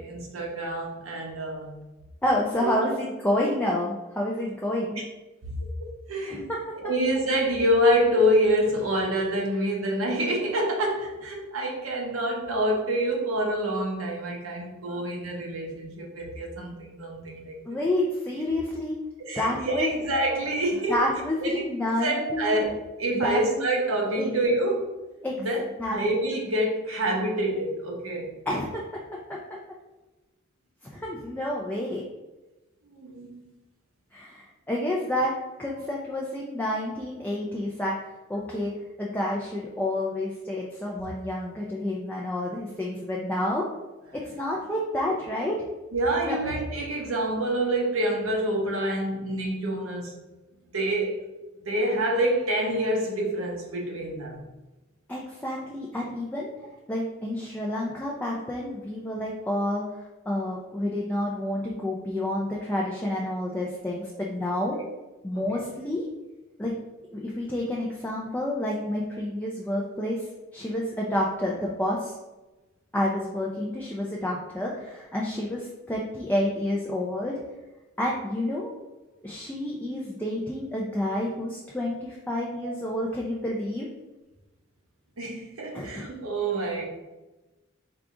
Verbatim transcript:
Oh, so how is it going now? How is it going? You said you are two years older than me, then I I cannot talk to you for a long time. I can't go in a relationship with you, something, something like this. Wait, seriously? That Yeah, was exactly. that was And in you said I, nineteen if I that was start talking to you, then I exactly. will get habitated. Okay. No way. I guess that concept was in nineteen eighties that okay, a guy should always date someone younger to him and all these things. But now it's not like that, right? Yeah, you No, can take example of like Priyanka Chopra and Nick Jonas. They they have like ten years difference between them. exactly. And even like in Sri Lanka back then, we were like all uh we did not want to go beyond the tradition and all these things. But now Okay. mostly like if we take an example, like my previous workplace, she was a doctor. The boss I was working to, she was a doctor and she was thirty-eight years old. And you know, she is dating a guy who's twenty-five years old. Can you believe? Oh my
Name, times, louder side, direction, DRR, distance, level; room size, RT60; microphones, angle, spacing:
voice 1, 0.0-1.8 2.6-2.9 4.9-5.0 6.1-6.5 6.8-17.8 19.3-21.0 21.4-21.6 22.0-24.9 25.4-28.4 32.9-33.4 45.9-50.2 50.7-51.3 51.6-54.4 64.6-64.8 65.3-65.6 82.6-82.7 85.2-86.8, right 1 dB, 85° right, 0 dB, 1.0 m, -27 dB
voice 2, 2.2-5.0 6.3-6.4 14.9-15.0 17.7-19.0 19.3-19.9 20.9-22.7 23.2-23.6 24.1-24.3 25.2-25.3 25.8-26.0 28.5-28.8 30.9-32.0 34.1-35.3 35.6-38.0 38.3-38.7 39.0-43.6 44.1-45.6 46.2-46.4 55.1-56.5 56.9-64.8 65.2-66.0 66.6-66.7 67.1-70.3 70.5-72.1 72.9-77.3 78.0-78.7 79.2-83.9 85.7-86.0, left 1 dB, 10° left, -3 dB, 0.4 m, -29 dB
4.8 x 2.4 x 3.7 m, 1.1 s
head